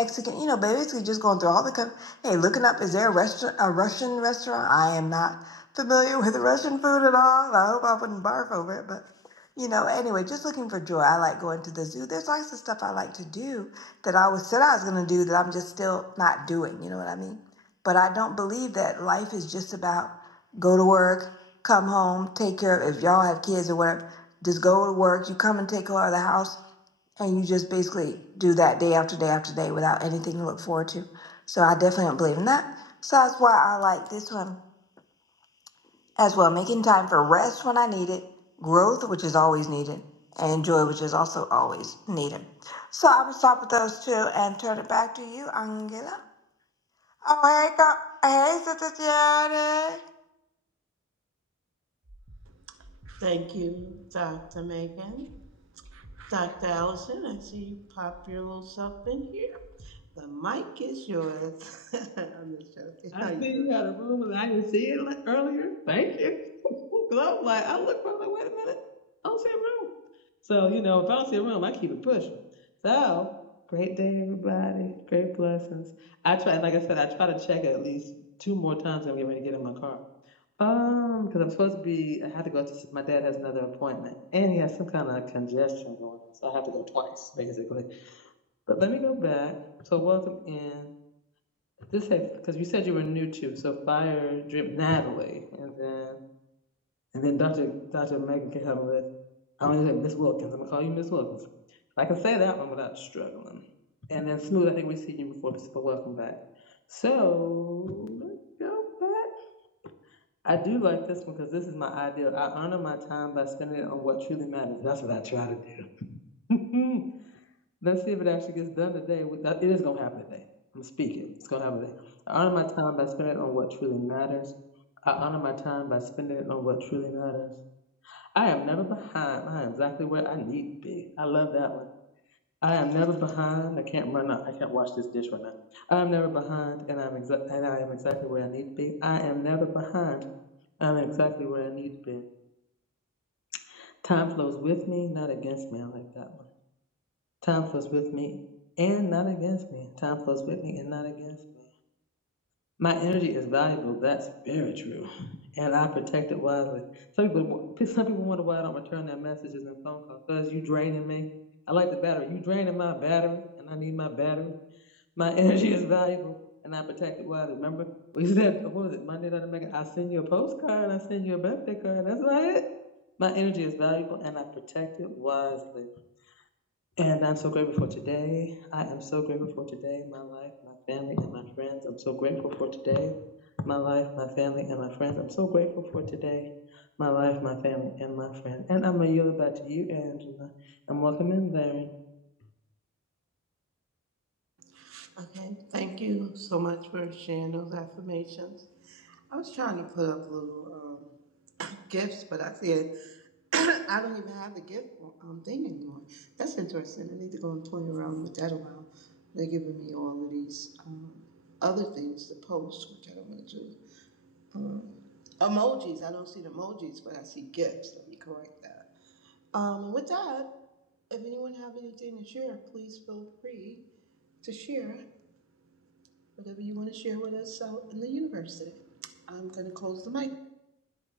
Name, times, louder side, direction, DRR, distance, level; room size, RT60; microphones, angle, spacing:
voice 1, 0.0-9.0 9.6-17.4 17.8-20.1 20.5-21.3 21.6-26.6 27.2-34.6 36.2-38.2 38.6-40.0 40.4-46.2 47.2-50.0, left 3 dB, 15° left, 12 dB, 0.5 m, -24 dB
Breathing, 52.0-52.4 52.8-53.1 53.5-53.9 54.3-54.7 55.0-55.4 55.8-56.2 56.5-56.9 57.3-57.7 58.1-58.4 58.8-59.2 59.6-59.9, right 1 dB, 60° right, 1.3 m, -50 dB
voice 2, 53.1-55.3 55.9-63.7 194.7-198.5 198.9-201.1 201.6-203.2 203.5-209.1 209.3-211.2 211.6-214.0 214.5-214.9 215.3-218.8 219.5-220.5 221.1-223.8 224.4-225.0 226.4-230.4, right 4 dB, 85° right, 10 dB, 0.8 m, -34 dB
voice 3, 63.1-66.3 66.6-68.8 69.2-69.9 70.5-72.3 72.8-73.3 73.7-75.9 76.2-78.0 78.4-80.0 80.6-82.6 82.9-88.1 88.7-89.5 89.9-90.9 91.9-96.2 97.1-99.0 99.6-101.3 102.0-103.6 104.1-106.4 106.9-109.3 110.4-115.9 116.5-117.0 117.8-120.4 120.7-121.9 122.3-124.4 125.0-127.5 128.1-131.8 132.6-140.2 140.8-142.2 143.7-146.4 147.4-148.4 148.8-151.6 152.8-154.2 154.5-155.3 155.6-156.8 157.2-161.2 161.7-164.5 165.2-166.3 166.6-167.8 168.1-172.6 173.2-174.4 174.7-175.9 177.0-183.1 183.6-186.4 187.0-190.5 190.9-191.9, left 3 dB, 70° left, 9 dB, 1.0 m, -28 dB
20.0 x 8.2 x 3.4 m, 0.88 s
head